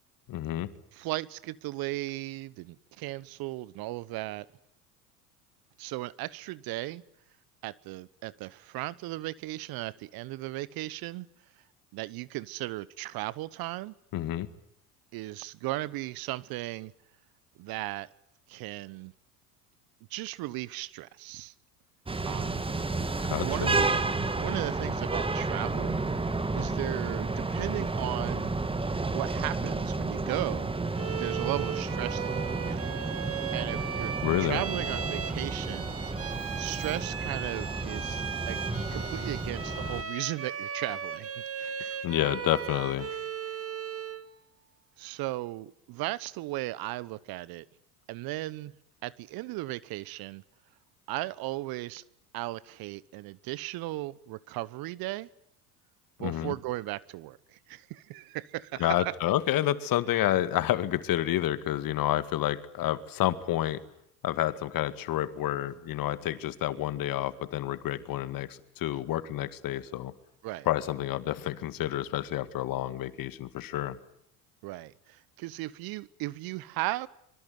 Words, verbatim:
Mhm. Flights get delayed and canceled and all of that. So an extra day at the at the front of the vacation and at the end of the vacation that you consider travel time Mhm. is going to be something that can just relieve stress. Um, one of Gotcha. the one of the things about travel is there, depending on what happens when you go, there's a level of stress that you will get. And if you're Really? traveling on vacation, stress kind of is like completely against the whole reason that you're traveling. Yeah, definitely. So that's the way I look at it. And then at the end of the vacation, I always allocate an additional recovery day before Mhm. going back to work. Gotcha. Okay, that's something I, I haven't considered either because, you know, I feel like at some point I've had some kind of trip where, you know, I take just that one day off, but then regret going the next to work the next day. So it's Right, probably something I'll definitely consider, especially after a long vacation for sure. right. Because if you if you have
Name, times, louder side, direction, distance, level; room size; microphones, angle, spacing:
voice 1, 0.3-0.7 14.1-14.5 23.3-23.8 34.2-34.6 42.0-43.1 56.2-56.5 58.8-63.8 64.2-70.1 70.7-74.0, left 13 dB, 50° left, 2.1 m, -29 dB
voice 2, 0.9-4.5 5.8-7.0 7.6-11.3 11.9-13.9 15.1-16.9 17.6-18.1 18.5-19.1 20.1-21.5 22.3-22.6 23.4-23.9 24.4-26.0 26.5-28.5 29.1-30.7 31.2-32.9 33.5-34.1 34.4-35.9 36.6-38.6 38.9-42.0 45.0-47.7 48.1-48.7 49.0-50.4 51.1-52.0 52.3-55.3 56.2-59.1 70.4-70.7 74.6-77.1, right 18 dB, 55° right, 1.0 m, -36 dB
sound 1, 22.1-40.0, right 3 dB, 10° right, 1.7 m, -31 dB
Bowed string instrument, 30.9-44.3, right 7 dB, 30° right, 2.5 m, -37 dB
26.0 x 23.5 x 9.5 m
hypercardioid pair, 80°, 44 cm